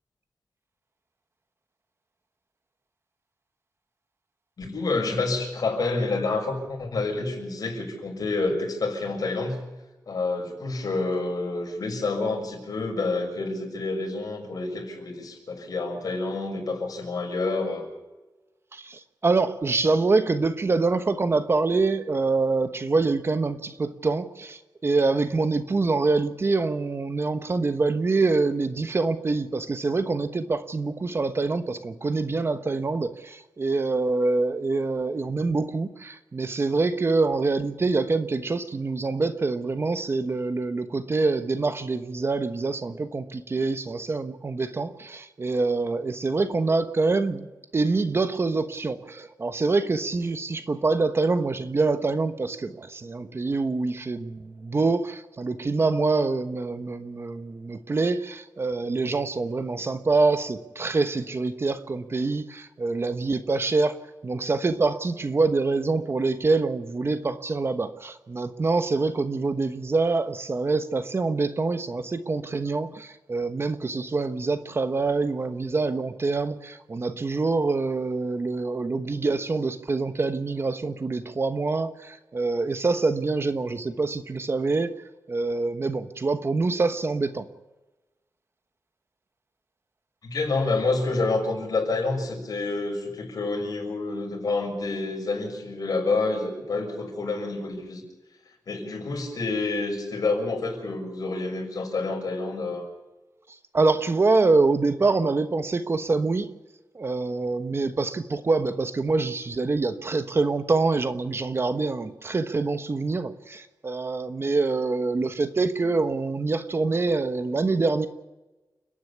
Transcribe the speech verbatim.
Du coup, euh, je sais pas si tu te rappelles, mais la dernière fois qu'on avait fait, tu me disais que tu comptais euh, t'expatrier en Thaïlande. Euh, du coup, je, je voulais savoir un petit peu bah, quelles étaient les raisons pour lesquelles tu voulais t'expatrier en Thaïlande et pas forcément ailleurs. Alors, j'avouerai que depuis la dernière fois qu'on a parlé, euh, tu vois, il y a eu quand même un petit peu de temps. Et avec mon épouse, en réalité, on est en train d'évaluer euh, les différents pays. Parce que c'est vrai qu'on était parti beaucoup sur la Thaïlande parce qu'on connaît bien la Thaïlande et, euh, et, euh, et on aime beaucoup. Mais c'est vrai qu'en réalité, il y a quand même quelque chose qui nous embête euh, vraiment, c'est le, le- le côté euh, démarche des visas. Les visas sont un peu compliqués, ils sont assez em- embêtants. Et, euh, et c'est vrai qu'on a quand même émis d'autres options. Alors c'est vrai que si, je- si je peux parler de la Thaïlande, moi j'aime bien la Thaïlande parce que bah, c'est un pays où il fait beau, enfin, le climat moi euh, me, me- me- me plaît. Euh, les gens sont vraiment sympas, c'est très sécuritaire comme pays. Euh, la vie est pas chère, donc ça fait partie, tu vois, des raisons pour lesquelles on voulait partir là-bas. Maintenant c'est vrai qu'au niveau des visas, ça reste assez embêtant, ils sont assez contraignants. Euh, même que ce soit un visa de travail ou un visa à long terme. On a toujours euh, le- l'obligation de se présenter à l'immigration tous les trois mois. Euh, et ça, ça devient gênant. Je ne sais pas si tu le savais, euh, mais bon, tu vois, pour nous, ça, c'est embêtant. Ok, non, bah, moi, ce que j'avais entendu de la Thaïlande, c'était euh, c'était qu'au niveau de, enfin, des amis qui vivaient là-bas, ils n'avaient pas eu trop de problèmes au niveau des visas. Mais du coup, c'était c'était vers où en fait que vous auriez aimé vous installer en Thaïlande? euh Alors, tu vois, euh, au départ, on avait pensé qu'au Samui. Euh, mais parce que pourquoi? Ben, parce que moi, j'y suis allé il y a très très longtemps et j'en j'en gardais un très très bon souvenir. Euh, mais euh, le fait est qu'on y est retourné euh, l'année dernière.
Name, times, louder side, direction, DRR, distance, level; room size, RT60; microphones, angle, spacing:
voice 1, 4.6-9.6 10.1-17.9 90.2-98.0 98.7-102.9, left 3 dB, 60° left, 1 dB, 6.8 m, -28 dB
voice 2, 18.7-64.0 64.2-84.9 85.3-87.5 103.7-106.5 106.9-118.1, right 3 dB, 35° right, 10 dB, 1.2 m, -25 dB
30.0 x 10.5 x 8.4 m, 1.1 s
wide cardioid pair, 140°, 7 cm